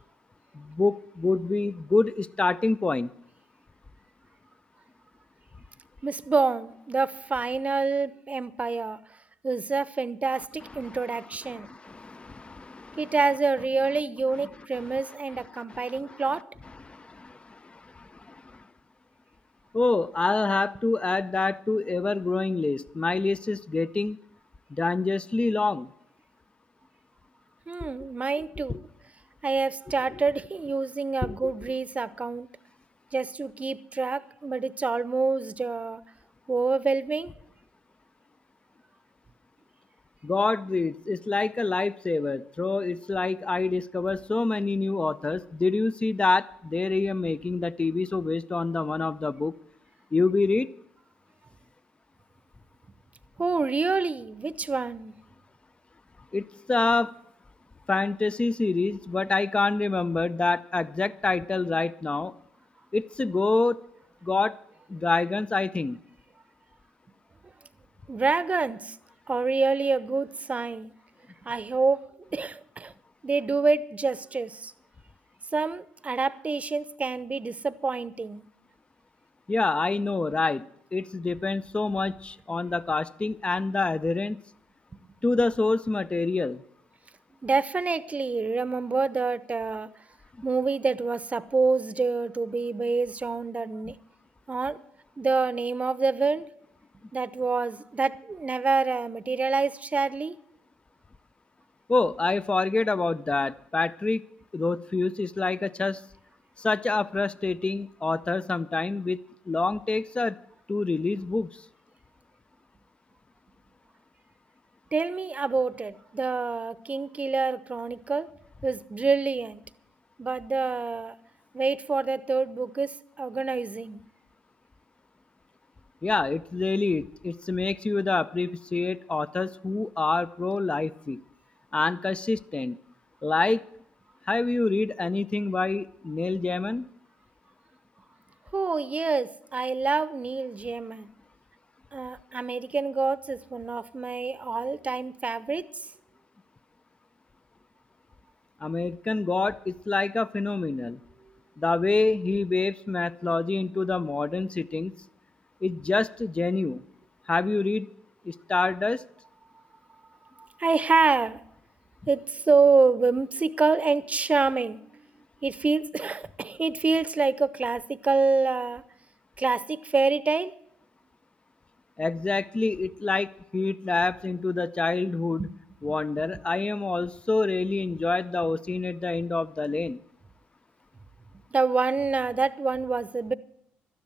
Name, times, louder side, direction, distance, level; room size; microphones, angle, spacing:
voice 1, 0.5-3.1 10.8-11.0 11.4-13.1 14.9-15.0 15.5-16.2 16.8-18.6 19.7-24.2 24.7-25.9 28.7-28.8 31.2-31.5 40.2-49.5 50.1-50.7 56.3-57.1 57.9-62.3 62.9-63.8 64.2-64.6 64.9-66.0 79.5-84.4 85.2-86.6 101.9-104.2 104.5-106.0 106.6-109.2 109.5-110.4 110.7-111.5 126.0-131.2 131.7-132.8 133.2-133.6 134.3-136.9 148.6-151.0 151.6-155.0 155.6-156.8 157.3-157.9 158.2-159.0 172.0-175.5 175.8-180.0, left 3 dB, 25° left, 0.6 m, -27 dB
voice 2, 6.0-9.0 9.4-11.7 13.0-16.4 27.7-28.8 29.4-32.5 33.1-36.0 36.5-37.3 53.4-55.2 68.1-69.0 69.3-70.9 71.4-72.0 72.3-72.9 73.2-74.7 75.5-78.4 87.4-89.9 90.4-94.0 94.5-94.8 95.2-96.5 97.1-100.4 114.9-118.3 118.6-119.6 120.2-121.1 121.5-124.0 138.5-141.1 141.9-145.9 160.4-161.4 162.1-165.0 165.4-168.8 169.4-170.5 175.4-175.5 175.9-176.0 181.5-183.3, right 4 dB, 30° right, 0.8 m, -27 dB
12.5 x 10.5 x 7.7 m
supercardioid pair, 60°, 5 cm